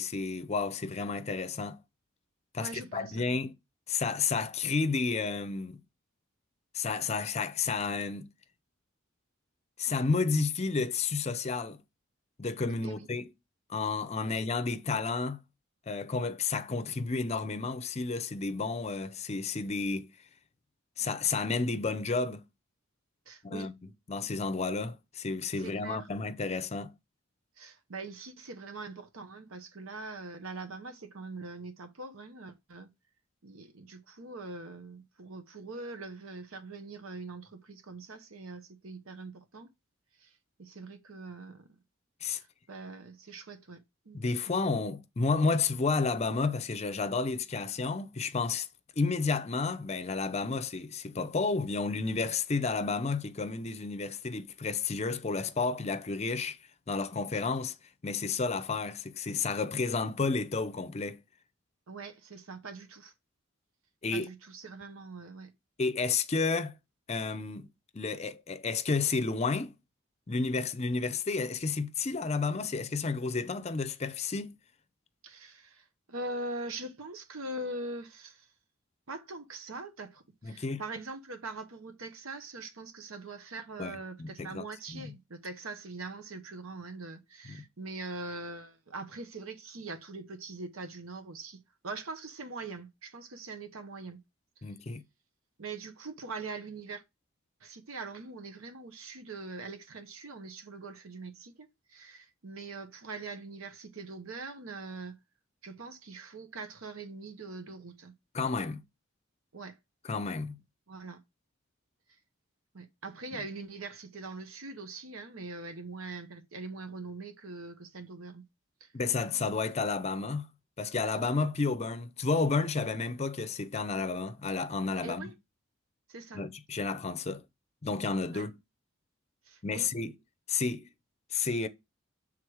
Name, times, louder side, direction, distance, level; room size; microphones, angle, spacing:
voice 1, 0.0-1.8 2.5-3.5 3.9-5.8 6.7-8.3 9.8-11.8 12.4-13.3 13.7-15.4 15.9-20.1 21.0-22.4 23.4-26.9 42.2-42.4 44.1-48.7 49.0-56.6 56.9-57.7 58.0-61.2 64.0-64.3 65.8-66.7 67.1-67.7 67.9-69.7 70.3-74.5 80.4-80.8 83.8-85.1 87.5-87.6 94.6-95.0 108.3-108.8 110.0-110.6 118.9-120.5 120.8-125.3 126.3-127.4 127.8-128.6 129.6-130.1 130.5-130.9 131.3-131.7, left 4 dB, 30° left, 0.5 m, -31 dB
voice 2, 2.6-3.3 12.8-13.1 14.2-14.4 23.3-23.7 25.6-26.1 27.6-32.9 33.4-39.7 40.2-40.3 40.6-41.7 42.4-44.2 61.9-63.1 64.1-65.5 75.2-78.5 79.1-94.2 95.6-97.0 97.6-105.2 105.6-108.1 109.5-109.8 110.9-111.2 112.7-118.4 118.8-118.9 125.0-125.3 126.1-126.4 128.3-128.5 129.5-129.9, right 3 dB, 90° right, 0.9 m, -42 dB
6.2 x 3.7 x 4.6 m
head